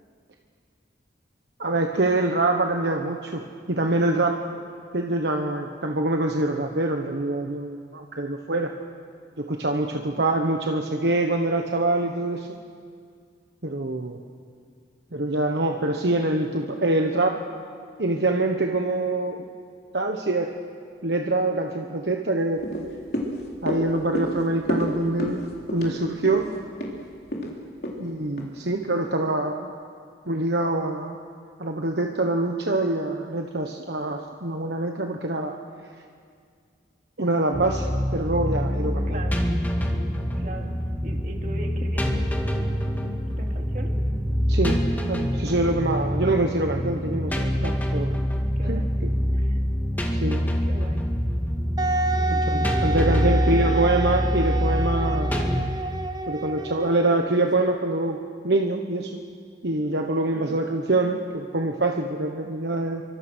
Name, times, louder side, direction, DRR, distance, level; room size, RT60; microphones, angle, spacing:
voice 1, 1.6-3.4 3.7-4.4 4.9-8.7 9.4-12.5 13.6-14.2 15.1-17.4 18.0-19.4 19.9-20.5 21.0-22.6 23.6-25.4 25.7-26.5 28.0-29.7 30.3-31.2 31.6-35.6 37.2-39.2 44.5-44.8 45.1-48.2 48.7-48.8 50.2-50.4 52.5-55.3 56.3-58.2 58.4-59.2 59.6-63.0, right 2 dB, 65° right, 3 dB, 1.3 m, -25 dB
sound 1, 22.6-29.1 29.4-29.5, equal, 55° left, 3.9 m, -31 dB
sound 2, 37.5-55.6, equal, 10° left, 1.9 m, -25 dB
voice 2, 38.8-39.4 40.4-40.7 41.0-43.9 45.9-46.1 48.6-48.9 49.3-49.6 50.7-51.0 52.1-52.5 53.0-53.8 60.3-60.6, right 1 dB, 45° right, 2 dB, 2.6 m, -40 dB
Wind instrument woodwind instrument, 51.8-57.4, right 3 dB, 20° right, 0.8 m, -29 dB
27.5 x 24.5 x 6.3 m, 2.1 s
head